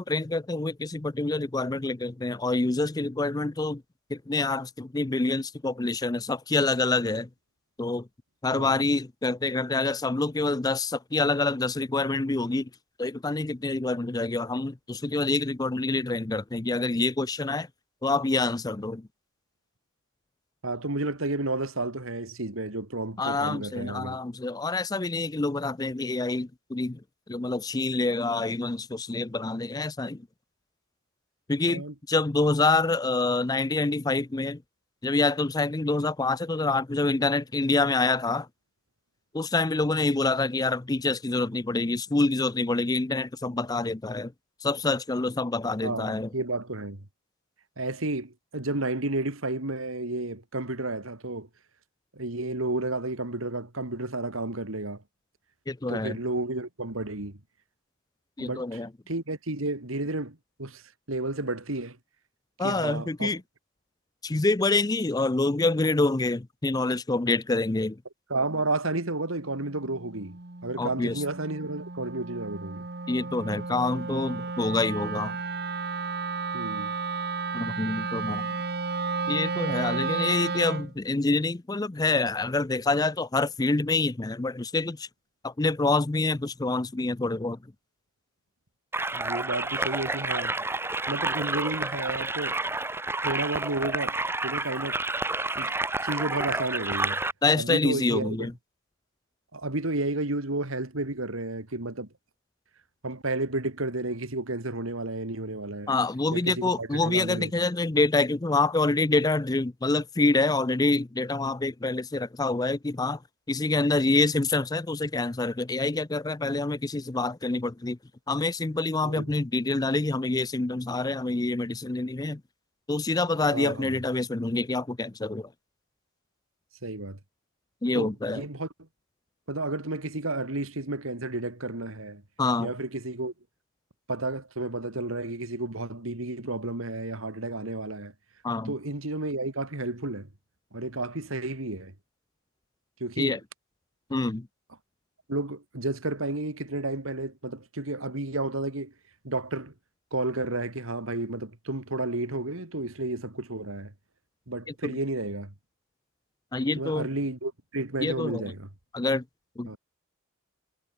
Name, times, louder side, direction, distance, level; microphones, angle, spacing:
voice 1, 0.0-3.8 4.1-7.3 7.8-8.1 8.4-12.7 13.0-17.7 18.0-19.1 23.2-27.0 27.3-30.3 31.5-34.6 35.0-38.5 39.3-44.3 44.6-46.3 55.7-56.2 58.4-58.9 62.6-63.4 64.2-68.0 70.8-71.2 73.1-75.4 77.5-78.6 79.3-85.1 85.4-87.6 97.4-98.5 105.9-113.2 113.5-118.0 118.3-122.4 122.9-125.5 127.8-128.4 132.4-132.7 138.4-138.7 143.2-143.4 144.1-144.5 154.8-155.0 156.5-157.1 158.0-158.5 158.9-159.2 159.6-159.8, left 3 dB, 20° left, 0.5 m, -26 dB
voice 2, 20.6-24.2 31.6-31.9 45.8-47.1 47.8-51.5 52.2-55.0 55.9-57.4 58.4-58.8 59.1-60.8 61.1-62.0 62.6-63.4 68.3-70.4 70.6-72.9 76.5-76.9 89.1-90.6 91.1-92.6 93.2-94.2 94.4-95.0 95.6-95.7 96.0-97.2 97.6-98.4 99.5-102.1 103.0-105.9 106.3-107.5 119.0-119.3 123.5-123.9 126.8-127.2 127.9-128.7 129.5-132.2 132.6-133.3 134.1-138.1 138.7-140.3 140.7-141.9 143.0-143.4 145.3-148.9 149.2-149.7 150.1-153.9 154.5-155.5 156.7-158.7 159.7-159.8, right 2 dB, 85° right, 2.9 m, -31 dB
Wind instrument woodwind instrument, 69.3-80.9, right 4 dB, 50° right, 1.6 m, -33 dB
sound 1, 88.9-97.3, right 2 dB, 10° right, 1.7 m, -30 dB
head